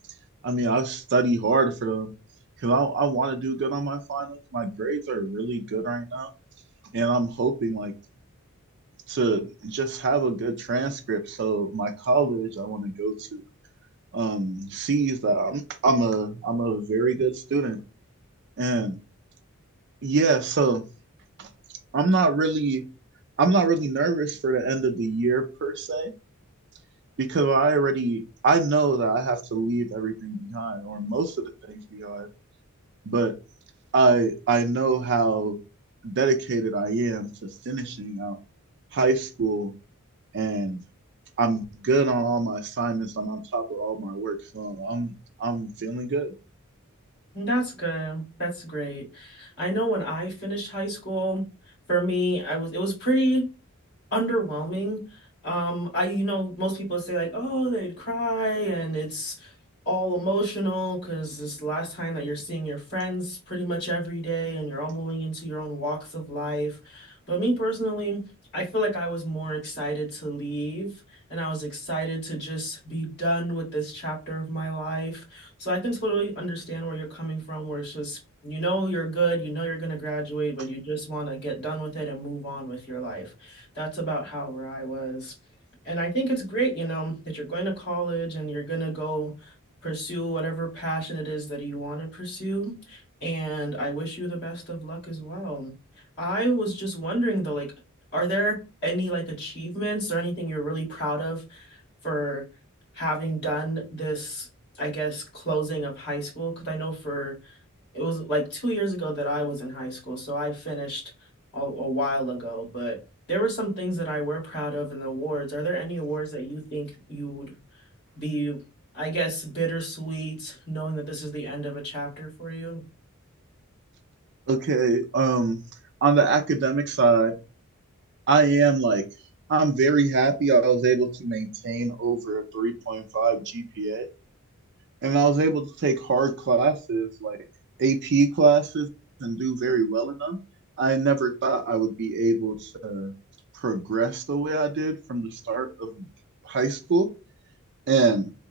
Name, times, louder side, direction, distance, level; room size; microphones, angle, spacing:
voice 1, 0.4-2.1 2.6-6.3 6.9-7.9 9.1-13.4 14.1-17.8 18.6-19.0 20.0-20.8 21.4-21.5 21.9-22.9 23.4-26.1 27.2-31.4 31.7-32.3 33.1-33.4 33.9-35.6 36.0-38.4 38.9-39.7 40.3-40.8 41.4-45.1 45.4-46.3 124.5-125.6 126.0-127.4 128.3-129.1 129.5-134.1 135.0-137.4 137.8-138.9 139.2-140.4 140.8-143.1 143.6-146.1 146.4-147.1 147.9-148.3, right 4 dB, 55° right, 0.5 m, -24 dB
voice 2, 47.3-51.5 51.9-53.5 54.1-59.5 59.9-68.2 68.5-70.9 71.3-85.3 85.8-89.5 89.8-95.7 96.2-97.7 98.1-102.4 102.9-104.5 104.8-107.6 107.9-111.0 111.5-113.0 113.3-117.5 118.2-118.6 118.9-122.8, right 1 dB, 55° left, 2.1 m, -29 dB
3.7 x 2.0 x 3.5 m
head